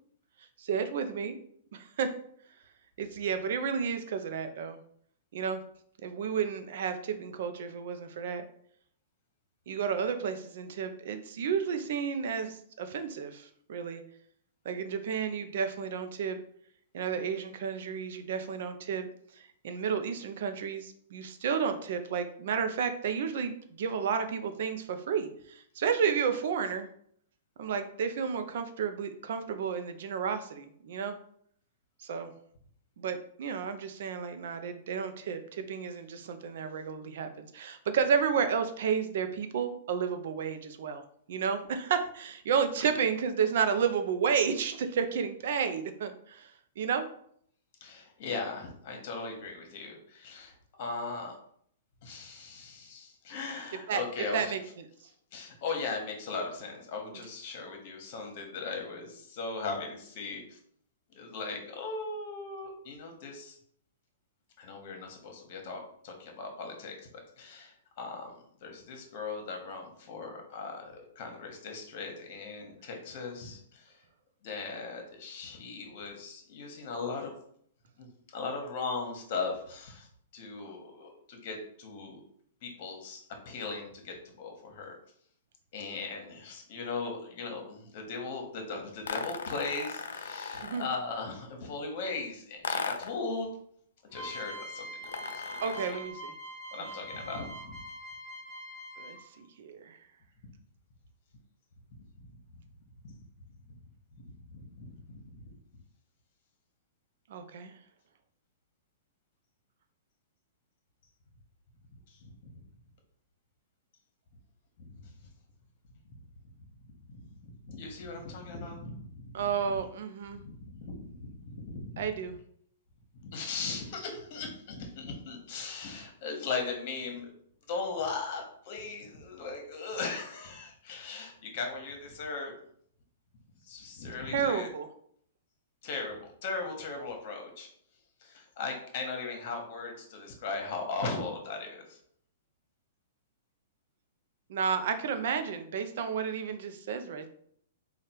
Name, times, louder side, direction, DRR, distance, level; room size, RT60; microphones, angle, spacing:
voice 1, 0.6-1.4 1.7-2.1 3.0-4.8 5.3-5.6 6.0-8.4 9.7-14.0 14.6-16.4 16.9-19.1 19.4-26.9 27.6-31.2 32.0-32.3 33.0-46.5 46.8-47.0 53.9-54.0 54.3-54.8 90.6-90.9 95.6-96.3 96.8-96.9 99.0-100.0 107.3-107.7 119.3-120.4 122.0-122.4 134.2-134.9 144.5-147.3, right 6 dB, 65° right, 8 dB, 0.5 m, -32 dB
voice 2, 47.8-51.4 52.0-54.5 55.3-60.6 61.1-63.6 64.6-68.3 68.6-73.9 74.4-77.3 78.0-78.1 78.3-80.1 80.3-82.2 82.6-85.0 85.7-93.5 94.1-96.0 96.7-97.8 102.2-102.3 103.0-103.1 104.5-105.6 112.1-112.3 114.8-114.9 117.1-119.8 120.4-122.0 123.3-127.3 127.7-132.5 133.6-134.7 135.8-137.7 138.2-142.0, left 4 dB, 50° left, 3 dB, 1.1 m, -38 dB
sound 1, 89.0-91.0 92.6-93.2 95.0-96.1, left 5 dB, 85° left, 0.3 m, -37 dB
sound 2, 94.1-99.4, equal, 30° right, 0.9 m, -43 dB
3.3 x 2.4 x 4.3 m, 0.64 s
hypercardioid pair, 145°, 0 cm